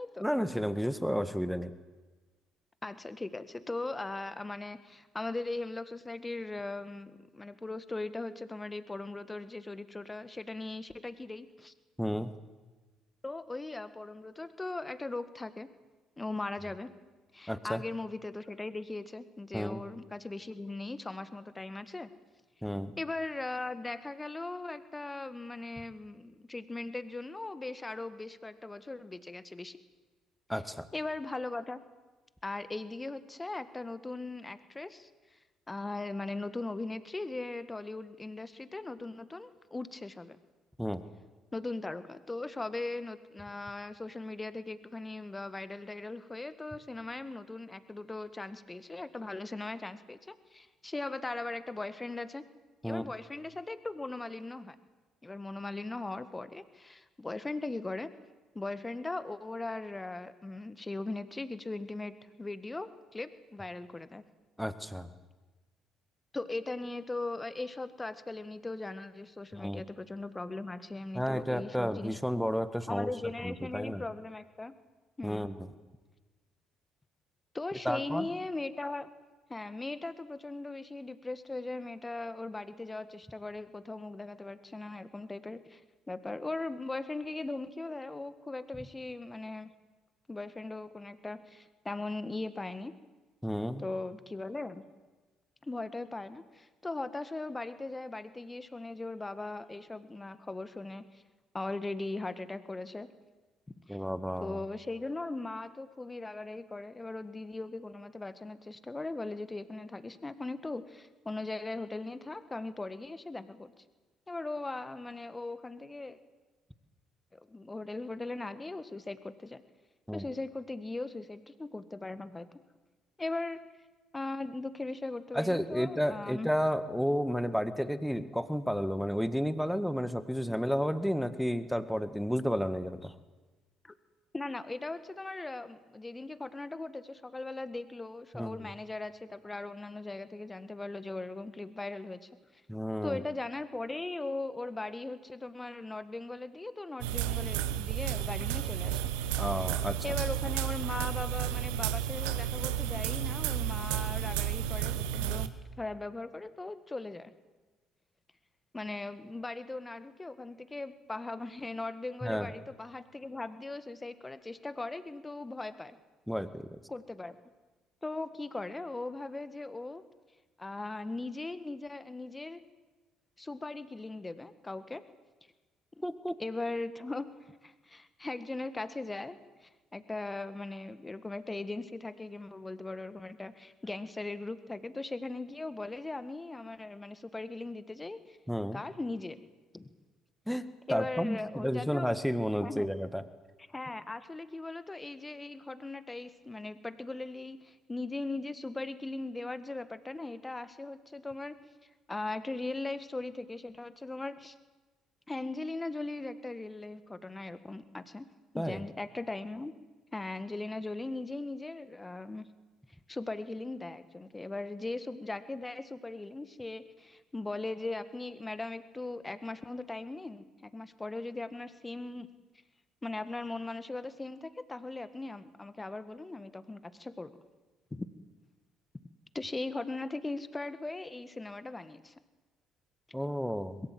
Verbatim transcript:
তো? না না, সেরকম কিছু অসুবিধা নেই। আচ্ছা ঠিক আছে। তো আহ, মানে আমাদের এই হেমলক সোসাইটির মানে পুরো স্টোরিটা হচ্ছে তোমার এই পরমব্রতর যে চরিত্রটা সেটা নিয়ে, সেটা ঘিরেই। হুম। তো ওই আহ, পরমব্রতর তো একটা রোগ থাকে, ও মারা যাবে। আচ্ছা। আগের মুভিতে তো সেটাই দেখিয়েছে যে হুম। ওর কাছে বেশি দিন নেই, ছ মাস মতো টাইম আছে। হুম। এবার আহ, দেখা গেল একটা মানে ট্রিটমেন্টের জন্য ও বেশ আরো বেশ কয়েকটা বছর বেঁচে গেছে বেশি। আচ্ছা। এবার ভালো কথা। আর এইদিকে হচ্ছে একটা নতুন অ্যাক্ট্রেস, আর মানে নতুন অভিনেত্রী যে টলিউড ইন্ডাস্ট্রিতে নতুন নতুন উঠছে সবে, হুম। নতুন তারকা তো সবে সোশ্যাল মিডিয়া থেকে একটুখানি ভাইরাল টাইরাল হয়ে তো সিনেমায় নতুন একটা দুটো চান্স পেয়েছে, একটা ভালো সিনেমায় চান্স পেয়েছে। সে আবার, তার আবার একটা বয়ফ্রেন্ড আছে। এবার হুম। বয়ফ্রেন্ডের সাথে একটু মনোমালিন্য হয়। এবার মনোমালিন্য হওয়ার পরে বয়ফ্রেন্ডটা কি করে, বয়ফ্রেন্ডটা ওর আর আহ, উম, সেই অভিনেত্রী কিছু ইন্টিমেট ভিডিও ক্লিপ ভাইরাল করে দেয়। আচ্ছা। তো এটা নিয়ে তো আহ, এসব তো আজকাল এমনিতেও জানো যে সোশ্যাল হুম। মিডিয়াতে প্রচন্ড প্রবলেম আছে হ্যাঁ, এমনিতেও এটা একটা এইসব জিনিস। ভীষণ বড় একটা আমাদের সমস্যা কিন্তু, তাই জেনারেশনেরই না? প্রবলেম একটা। হুম। হুম। হুম। তো সেই তারপর? নিয়ে মেয়েটা, হ্যাঁ মেয়েটা তো প্রচন্ড বেশি ডিপ্রেসড হয়ে যায়। মেয়েটা ওর বাড়িতে যাওয়ার চেষ্টা করে, কোথাও মুখ দেখাতে পারছে না, এরকম টাইপের ব্যাপার। ওর বয়ফ্রেন্ডকে গিয়ে ধমকিও দেয়, ও খুব একটা বেশি মানে বয়ফ্রেন্ডও কোনো একটা তেমন ইয়ে পায়নি। হুম। তো কি বলে, ভয়টাই পায় না। তো হতাশ হয়ে ওর বাড়িতে যায়, বাড়িতে গিয়ে শোনে যে ওর বাবা এইসব আহ, খবর শুনে অলরেডি হার্ট অ্যাটাক করেছে। এ বাবা। তো সেই জন্য ওর মা তো খুবই রাগারাগি করে। এবার ওর দিদি ওকে কোনো মতে বাঁচানোর চেষ্টা করে, বলে যে তুই এখানে থাকিস না এখন, একটু অন্য জায়গায় হোটেল নিয়ে থাক, আমি পরে গিয়ে এসে দেখা করছি। এবার ও আহ, মানে ও ওখান থেকে হোটেল হোটেলে না গিয়ে ও সুইসাইড করতে যায়। তো হুম। সুইসাইড করতে গিয়েও সুইসাইডটা না করতে পারে না হয়তো। এবার আহ দুঃখের বিষয় করতে পারে আচ্ছা, না তো। এটা এটা ও মানে বাড়ি থেকে কি কখন পালালো? মানে ওই দিনই পালালো, মানে সবকিছু ঝামেলা হওয়ার দিন, নাকি তার পরের দিন? বুঝতে পারলাম না এই জায়গাটা। না না, এটা হচ্ছে তোমার আহ, যেদিনকে ঘটনাটা ঘটেছে সকালবেলা দেখলো স- হুম। ওর ম্যানেজার আছে, তারপরে আর অন্যান্য জায়গা থেকে জানতে পারলো যে ওর এরকম ক্লিপ ভাইরাল হয়েছে। তো হুম। এটা জানার পরেই ও, ওর বাড়ি হচ্ছে তোমার নর্থ বেঙ্গলের দিকে, তো নর্থ বেঙ্গলের দিকে গাড়ি নিয়ে চলে আসে। আহ, আচ্ছা। এবার ওখানে ওর মা বাবা, মানে বাবার সাথে তো দেখা করতে যায়ই না, ওর মা রাগারাগি করে, প্রচন্ড খারাপ ব্যবহার করে, তো চলে যায়। মানে বাড়িতেও না ঢুকে ওখান থেকে পাহাড়, মানে নর্থ বেঙ্গলে হ্যাঁ। বাড়ি তো পাহাড় থেকে ঝাঁপ দিয়েও সুইসাইড করার চেষ্টা করে, কিন্তু ভয় পায়, ভয় পেয়ে গেছে। করতে পারে না। তো কি করে, ও ভাবে যে ও আহ নিজেই নিজে নিজের সুপারি কিলিং দেবে কাউকে। এবার তো একজনের কাছে যায়, একটা মানে এরকম একটা এজেন্সি থাকে, কিংবা বলতে পারো এরকম একটা গ্যাংস্টারের গ্রুপ থাকে। তো সেখানে গিয়েও বলে যে আমি আমার মানে সুপারি কিলিং দিতে চাই, হুম। কার, নিজের। এবার তারপর? ও এটা যাতে, ভীষণ হাসির মনে হ্যাঁ হচ্ছে এই হ্যাঁ জায়গাটা। হ্যাঁ, আসলে কি বলতো, এই যে এই ঘটনাটা, এই মানে পার্টিকুলারলি নিজে নিজে সুপারি কিলিং দেওয়ার যে ব্যাপারটা না, এটা আসে হচ্ছে তোমার আহ, একটা রিয়েল লাইফ স্টোরি থেকে। সেটা হচ্ছে তোমার অ্যাঞ্জেলিনা জোলির একটা রিয়েল লাইফ ঘটনা এরকম আছে। যে তাই? একটা টাইমে, হ্যাঁ, অ্যাঞ্জেলিনা জোলি নিজেই নিজের সুপারি কিলিং দেয় একজনকে। এবার যে সু- যাকে দেয় সুপারি কিলিং, সে বলে যে আপনি ম্যাডাম একটু এক মাস মতো টাইম নিন, এক মাস পরেও যদি আপনার সেম মানে আপনার মন মানসিকতা সেম থাকে, তাহলে আপনি আম- আমাকে আবার বলুন, আমি তখন কাজটা করব। তো সেই ঘটনা থেকে ইন্সপায়ার্ড হয়ে এই সিনেমাটা বানিয়েছে। ও।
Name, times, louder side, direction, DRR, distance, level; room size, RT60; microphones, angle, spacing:
voice 1, 0.2-1.7 12.0-12.3 17.5-17.8 19.5-19.8 22.6-23.0 30.5-30.8 40.8-41.0 52.8-53.1 64.6-65.1 69.5-69.8 71.1-73.1 73.4-74.0 75.2-75.6 77.8-78.3 93.4-93.8 103.9-104.6 120.1-120.2 125.3-133.1 138.3-138.7 142.7-143.2 149.4-150.0 162.2-162.5 166.3-166.8 176.0-176.3 188.5-188.8 190.5-193.2 208.6-208.8 233.1-233.8, equal, ahead, 12 dB, 1.7 m, -32 dB
voice 2, 2.8-11.7 13.2-15.7 16.2-16.9 17.3-22.1 23.0-29.8 30.9-31.8 32.4-35.1 35.7-40.4 41.5-52.4 52.8-54.8 55.2-58.1 58.5-64.2 66.3-72.2 72.9-74.7 75.2-75.5 77.5-79.1 79.5-85.8 86.1-89.7 90.3-92.9 93.8-94.8 95.6-101.2 101.5-103.1 103.9-104.0 104.4-113.7 114.3-116.2 117.3-119.6 120.1-122.5 123.2-123.6 124.1-126.5 133.8-133.9 134.3-142.3 143.0-149.0 149.6-149.7 150.0-155.5 155.8-157.3 158.7-166.0 166.9-167.3 168.0-170.0 170.6-172.6 173.4-175.0 176.0-176.1 176.4-177.3 177.6-188.4 188.7-189.4 189.7-189.9 190.9-192.1 192.6-192.9 193.7-201.6 202.1-204.5 205.3-208.2 208.5-209.7 210.1-212.5 213.1-222.3 223.0-227.4 227.9-228.0 229.3-232.1, left 2 dB, 20° left, 12 dB, 1.7 m, -39 dB
sound 1, 147.0-155.5, right 10 dB, 70° right, 1.0 m, -32 dB
22.5 x 22.0 x 7.8 m, 1.3 s
figure-of-eight pair, 50°, 0 cm